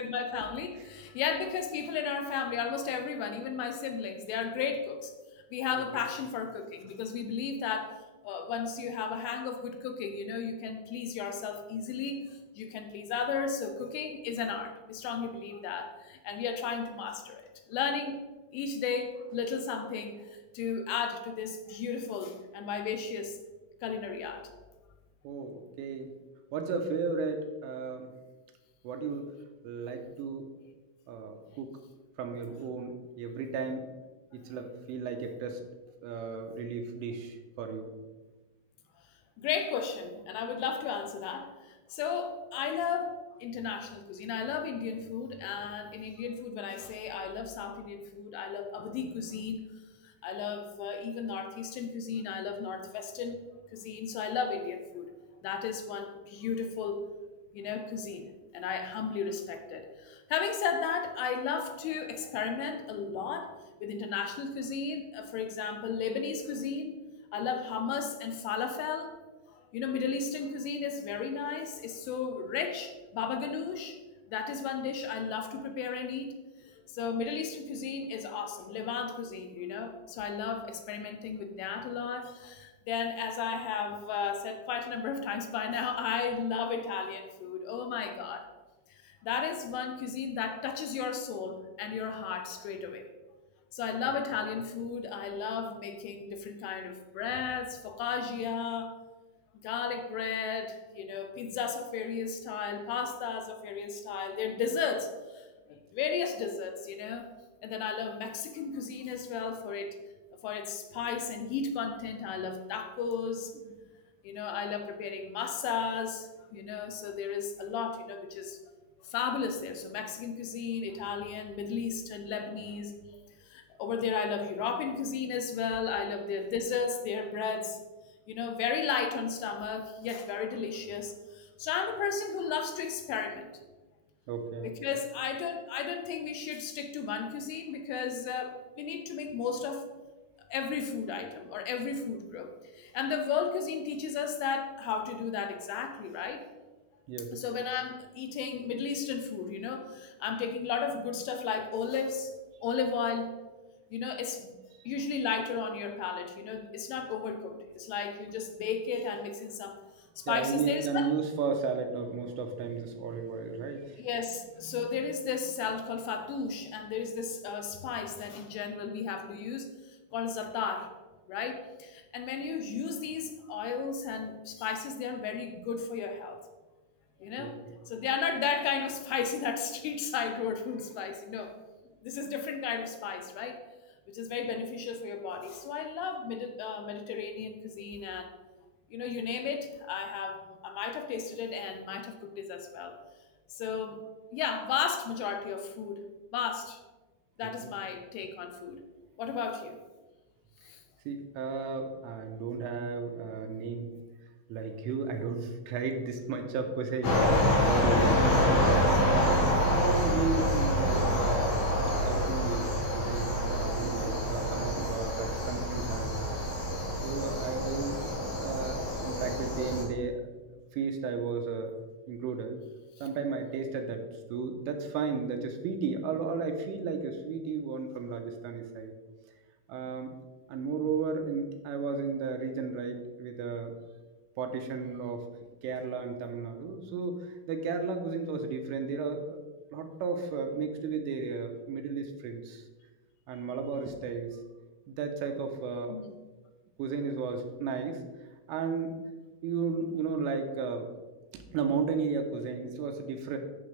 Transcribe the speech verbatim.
in my family. Yet because people in our family, almost everyone, even my siblings, they are great cooks. We have a passion for cooking because we believe that uh, once you have a hang of good cooking, you know, you can please yourself easily, you can please others. So cooking is an art. We strongly believe that, and we are trying to master it. Learning each day little something to add to this beautiful and vivacious culinary art. Oh, okay. What's your favorite? Uh, what you like to uh, cook from your home every time? It's like feel like a test uh, relief dish for you. Great question, and I would love to answer that. So, I love international cuisine. I love Indian food, and in Indian food, when I say I love South Indian food, I love Awadhi cuisine. I love uh, even Northeastern cuisine. I love Northwestern cuisine. So, I love Indian food. That is one beautiful, you know, cuisine, and I humbly respect it. Having said that, I love to experiment a lot with international cuisine. Uh, for example, Lebanese cuisine. I love hummus and falafel. You know, Middle Eastern cuisine is very nice. It's so rich. Baba ganoush, that is one dish I love to prepare and eat. So Middle Eastern cuisine is awesome. Levant cuisine, you know. So I love experimenting with that a lot. Then, as I have uh, said quite a number of times by now, I love Italian food. Oh my God. That is one cuisine that touches your soul and your heart straight away. So I love Italian food. I love making different kind of breads, focaccia, garlic bread, you know, pizzas of various style, pastas of various style. Their desserts, various desserts, you know. And then I love Mexican cuisine as well for it, for its spice and heat content. I love tacos. You know, I love preparing massas. You know, so there is a lot, you know, which is fabulous there. So Mexican cuisine, Italian, Middle Eastern, Lebanese. Over there, I love European cuisine as well. I love their desserts, their breads, you know, very light on stomach, yet very delicious. So I'm a person who loves to experiment Okay. because I don't, I don't think we should stick to one cuisine because uh, we need to make most of every food item or every food group. And the world cuisine teaches us that how to do that exactly, right? Yes. So when I'm eating Middle Eastern food, you know, I'm taking a lot of good stuff like olives, olive oil. You know, it's usually lighter on your palate. You know, it's not overcooked. It's like you just bake it and mix in some Yeah, spices. There we is can one. use for salad now most of times is olive oil, right? Yes, so there is this salad called fatouche, and there is this uh, spice that in general we have to use called zatar, right? And when you use these oils and spices, they are very good for your health. You know, Okay. so they are not that kind of spicy, that street side road food spicy. No, this is different kind of spice, right? Which is very beneficial for your body. So I love Medi- uh, Mediterranean cuisine, and you know, you name it, I have, I might have tasted it and might have cooked it as well. So yeah, vast majority of food, vast. That is Okay. my take on food. What about you? See, uh, I don't have a name like you. I don't try this much of cuisine. Uh, uh, normally in uh, South Indian side, uh, we like uh, some food are like country mango. So I think, uh, in fact, the same day feast I was uh, included. Sometime I tasted that too. That's fine. That's a sweetie. All, all I feel like a sweetie one from Rajasthani side. Um, and moreover, in, I was in the region right with the partition of Kerala and Tamil Nadu. So the Kerala cuisine was different. There are a lot of uh, mixed with the uh, Middle East friends and Malabar styles. That type of uh, cuisine is, was nice. And you you know like uh, the mountain area cuisine, it was different.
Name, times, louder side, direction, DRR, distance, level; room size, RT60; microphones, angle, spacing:
voice 1, 0.0-5.1 5.5-8.0 8.2-12.2 12.6-18.2 18.5-23.4 23.8-24.5 31.5-31.6 39.4-43.1 43.4-49.6 50.0-53.4 53.7-55.1 55.4-57.0 57.5-63.5 63.8-66.9 67.3-69.1 69.7-74.0 74.3-76.3 76.6-88.5 88.9-93.1 93.7-98.9 99.6-107.3 107.6-110.0 110.4-113.5 114.2-118.6 119.0-122.9 123.4-127.8 128.3-133.5 134.6-139.9 140.5-146.4 147.3-152.3 152.6-153.3 153.9-154.6 154.9-159.8 160.2-161.1 164.0-169.7 170.1-170.9 171.3-176.4 177.2-177.6 177.9-181.5 182.0-183.6 184.1-188.3 188.9-193.0 193.5-194.0 194.3-196.0 196.3-196.8 197.4-198.8 199.2-199.8 200.6-200.8 245.9-246.1, left 6 dB, 80° left, 7 dB, 3.1 m, -34 dB
voice 2, 5.7-6.0 25.2-26.1 26.5-28.1 28.8-29.3 29.6-30.5 31.1-31.7 32.2-33.9 34.3-35.6 36.0-37.9 113.6-113.7 134.3-134.8 147.1-147.4 154.8-154.9 160.2-164.0 164.7-165.0 177.4-177.8 197.6-197.7 201.1-203.9 204.5-208.4 208.7-211.6 212.0-212.7 212.9-216.4 217.0-218.0 218.4-221.7 222.1-222.6 223.0-228.9 229.7-230.2 230.5-233.8 234.4-235.2 235.6-239.4 239.7-242.6 243.3-244.4 244.9-246.0 246.8-248.0 248.5-249.0 249.4-250.9 251.3-253.4, right 5 dB, 80° right, 5 dB, 3.2 m, -34 dB
sound 1, 207.0-219.8, equal, 55° left, 3.2 m, -27 dB
13.5 x 6.1 x 3.3 m, 1.2 s
omnidirectional pair, 5.9 m